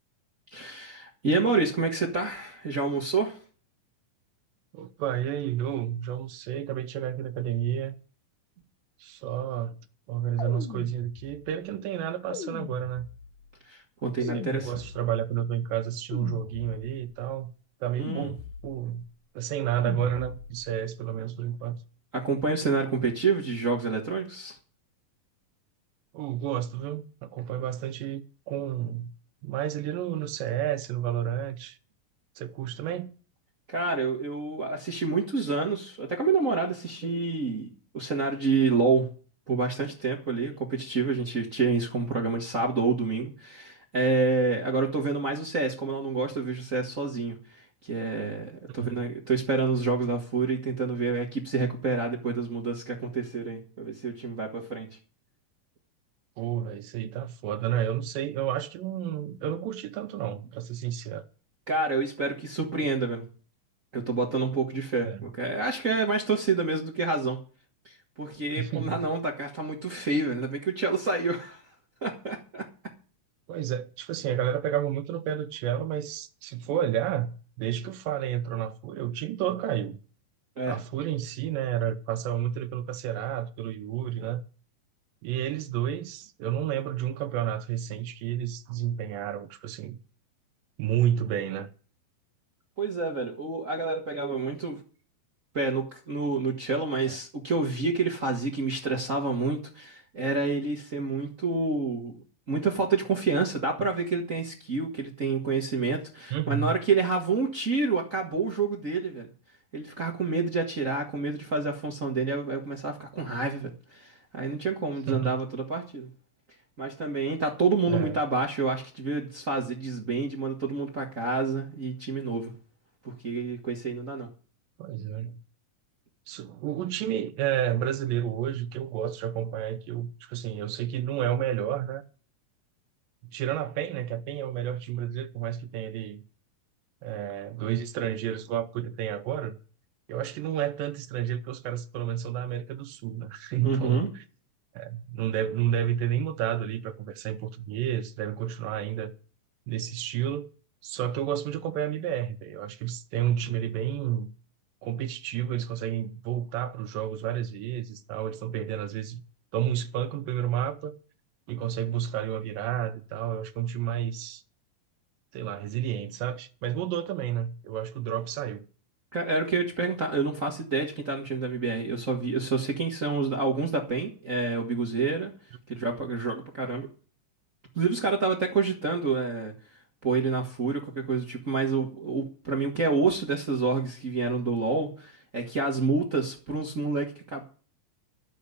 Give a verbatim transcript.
E aí, Maurício, como é que você tá? Já almoçou? Opa, e aí, Lu? Já almocei, acabei de chegar aqui da academia, só organizando umas coisinhas aqui. Pena que não tem nada passando agora, né? Contei nada Sempre gosto de interessante. trabalhar quando eu tô em casa, assistindo um joguinho ali e tal. Tá meio Hum, pouco, tá sem nada agora, né? Do C S, pelo menos por enquanto. acompanha o cenário competitivo de jogos eletrônicos? Eu gosto, viu? Acompanho bastante com mais ali no, no C S, no Valorant. Você curte também? Cara, eu, eu assisti muitos anos, até com a minha namorada assisti o cenário de LoL por bastante tempo ali, competitivo, a gente tinha isso como programa de sábado ou domingo. É, agora eu tô vendo mais o C S, como ela não gosta, eu vejo o C S sozinho. Que é, eu tô vendo, eu tô esperando os jogos da Fúria e tentando ver a equipe se recuperar depois das mudanças que aconteceram aí, pra ver se o time vai pra frente. Pô, velho, isso aí tá foda, né? Eu não sei, eu acho que não, eu não curti tanto não, pra ser sincero. Cara, eu espero que surpreenda, velho. Eu tô botando um pouco de fé. É. porque Acho que é mais torcida mesmo do que razão. Porque, pô, não, não, tá, cara, tá muito feio, velho. Ainda bem que o Thiago saiu. Pois é, tipo assim, a galera pegava muito no pé do Thiago, mas se for olhar, desde que o Fallen entrou na Fúria, o time todo caiu. A É, Fúria em si, né, era, passava muito ali pelo Cacerato, pelo Yuri, né? E eles dois, eu não lembro de um campeonato recente que eles desempenharam, tipo assim, muito bem, né? pois é, velho. O- a galera pegava muito pé no, no, no cello, mas o que eu via que ele fazia, que me estressava muito, era ele ser muito. Muita falta de confiança. Dá pra ver que ele tem skill, que ele tem conhecimento, mas na hora Uhum. que ele errava um tiro, acabou o jogo dele, velho. Ele ficava com medo de atirar, com medo de fazer a função dele, aí eu, aí eu começava a ficar com raiva, velho. Aí não tinha como, desandava toda a partida. Mas também tá todo mundo muito É, abaixo. Eu acho que devia desfazer, desband, manda todo mundo pra casa e time novo. Porque com esse aí não dá, não. pois é. Isso- O, o time é, brasileiro hoje, que eu gosto de acompanhar, que eu, tipo assim, eu sei que não é o melhor, né? Tirando a PEN, né? Que a PEN é o melhor time brasileiro, por mais que tenha ali dois estrangeiros igual a Apura tem agora, eu acho que não é tanto estrangeiro, porque os caras, pelo menos, são da América do Sul, né? Então, Uhum. não deve, não deve ter nem mudado ali para conversar em português, deve continuar ainda nesse estilo. Só que eu gosto muito de acompanhar a M B R, velho. Eu acho que eles têm um time ali bem competitivo, eles conseguem voltar para os jogos várias vezes, tal. Eles estão perdendo, às vezes, tomam um espanco no primeiro mapa e conseguem buscar ali uma virada e tal. Eu acho que é um time mais, sei lá, resiliente, sabe? Mas mudou também, né? Eu acho que o Drop saiu. Cara, era o que eu ia te perguntar. Eu não faço ideia de quem tá no time da M B R. Eu só vi, eu só sei quem são os- alguns da PEN, é, o Biguzeira, que ele joga, pra- joga pra caramba. Inclusive, os caras estavam até cogitando é, pôr ele na Fúria, qualquer coisa do tipo, mas o, o, pra mim o que é osso dessas orgs que vieram do LoL é que as multas para uns moleques que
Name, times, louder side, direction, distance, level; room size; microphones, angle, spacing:
voice 1, 0.5-3.4 13.6-14.7 18.0-18.3 22.1-24.6 33.7-39.1 39.5-54.9 61.7-63.2 63.9-67.4 67.8-71.6 72.0-72.6 80.6-80.8 92.8-94.8 95.5-109.3 109.7-116.1 116.8-122.5 123.0-124.3 143.6-144.1 169.1-175.3 175.7-176.9 177.7-179.5 180.0-187.4, right 4 dB, 50° right, 0.9 m, -28 dB
voice 2, 4.7-8.0 9.0-9.8 10.1-13.1 14.2-17.5 17.8-19.0 19.4-21.8 26.1-29.1 29.4-31.8 32.4-33.1 48.8-49.0 56.4-61.3 65.0-65.2 68.6-69.0 73.5-80.0 80.7-84.4 85.2-90.0 90.8-91.7 97.1-97.2 106.3-106.8 115.1-115.3 117.9-118.2 124.8-125.4 126.3-132.0 133.3-136.2 137.0-139.5 140.1-144.2 144.8-149.1 149.7-150.5 150.8-154.3 154.8-159.2 159.5-161.0 161.5-164.4 165.3-168.7, right 11 dB, 90° right, 2.5 m, -31 dB
sound 1, 10.4-11.6 12.3-13.5 14.2-15.3 16.1-17.1 18.0-19.0 19.8-20.7, left 6 dB, 65° left, 1.2 m, -39 dB
13.0 x 6.7 x 8.4 m
omnidirectional pair, 3.9 m